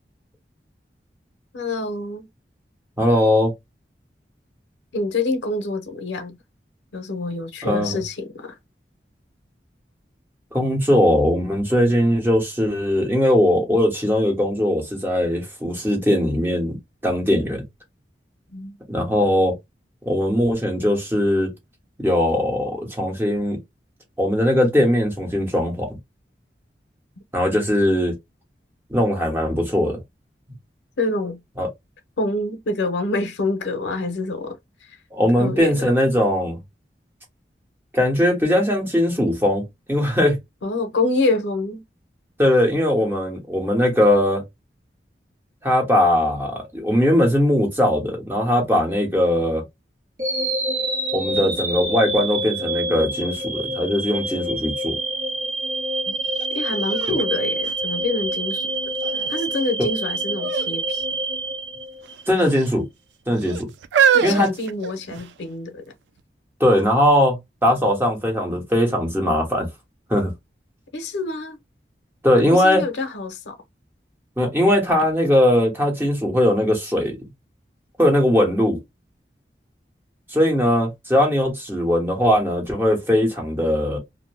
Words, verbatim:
Hello，Hello，你最近工作怎么样？有什么有趣的事嗯，情吗？工作我们最近就是因为我我有其中一个工作，我是在服饰店里面当店员，然后我们目前就是有重新我们的那个店面重新装潢，然后就是弄得还蛮不错的。这种啊，风那个完美风格吗？还是什么我们特别的？变成那种感觉比较像金属风，因为哦，工业风。对对，因为我们我们那个。他把我们原本是木造的，然后他把那个我们的整个外观都变成那个金属的，他就是用金属去做。诶，还蛮酷的耶，整个变成金属的。它是真的金属还是那种贴皮？真的金属，真的金属，因为它所以手臂摸起来是冰的这样。对，然后打手上非常的非常之麻烦。诶，是吗？对，那不是应该因为比较好扫？没有，因为它那个它金属会有那个水，会有那个纹路，所以呢，只要你有指纹的话呢，就会非常的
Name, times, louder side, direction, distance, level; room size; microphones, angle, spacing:
voice 1, 1.5-2.3 4.9-6.4 6.9-8.5 18.5-18.8 31.0-31.4 32.2-34.6 35.4-35.9 40.6-41.8 56.1-56.2 56.5-58.7 59.3-61.0 64.1-65.8 67.9-68.0 70.9-71.6 72.5-73.6, left 2 dB, 85° left, 0.6 m, -26 dB
voice 2, 3.0-3.5 7.6-8.0 10.5-16.8 17.0-17.6 18.9-19.5 20.0-21.5 22.0-23.6 24.2-25.9 27.3-28.2 28.9-30.0 31.6-31.7 35.1-36.6 37.9-39.6 39.9-40.4 42.4-44.4 45.6-49.6 51.1-54.9 57.1-57.2 59.8-59.9 62.3-62.8 63.3-63.7 64.2-64.5 66.6-69.7 70.1-70.3 72.2-72.8 74.4-77.2 78.0-78.8 80.3-84.0, left 1 dB, 10° right, 0.9 m, -20 dB
sound 1, 50.2-62.3, right 2 dB, 45° right, 0.8 m, -27 dB
sound 2, 56.4-56.5 56.9-58.4 59.0-59.5 60.4-60.7 61.0-61.2 62.0-62.7 63.4-65.4 66.2-66.3, right 7 dB, 90° right, 0.3 m, -24 dB
2.6 x 2.0 x 3.1 m
head